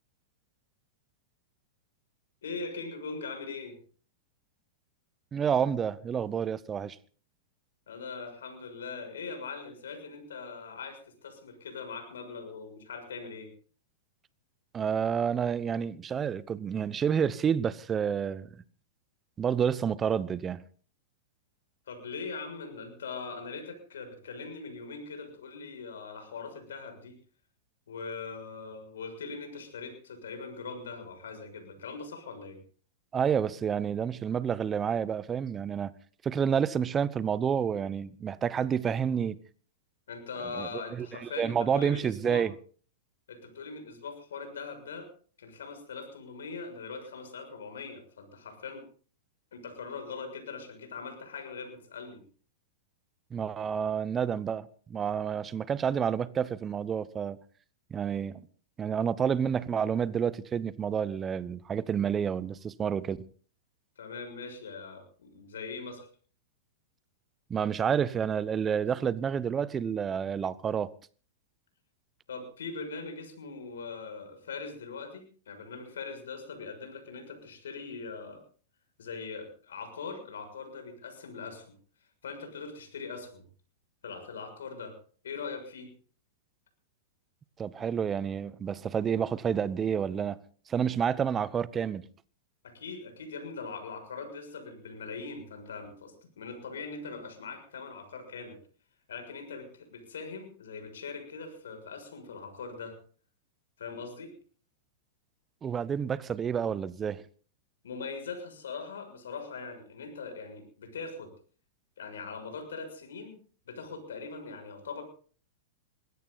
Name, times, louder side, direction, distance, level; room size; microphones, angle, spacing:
voice 1, 2.4-3.8 7.9-13.5 21.9-27.1 27.9-32.6 40.1-42.4 43.3-45.1 45.4-48.8 49.5-52.2 64.0-66.1 72.3-78.4 79.0-81.7 82.2-83.5 84.0-84.9 85.2-85.9 92.6-98.6 99.1-103.0 103.8-104.3 107.8-111.3 112.0-113.4 113.6-115.0, left 4 dB, 80° left, 6.6 m, -41 dB
voice 2, 5.3-7.0 14.7-18.5 19.4-20.6 33.1-35.9 36.2-39.4 40.5-42.5 53.3-57.4 57.9-58.4 58.8-63.3 67.5-70.9 87.6-90.4 90.7-92.1 105.6-107.2, right 7 dB, 20° right, 0.9 m, -29 dB
21.0 x 16.5 x 4.1 m
hypercardioid pair, 120°, 0 cm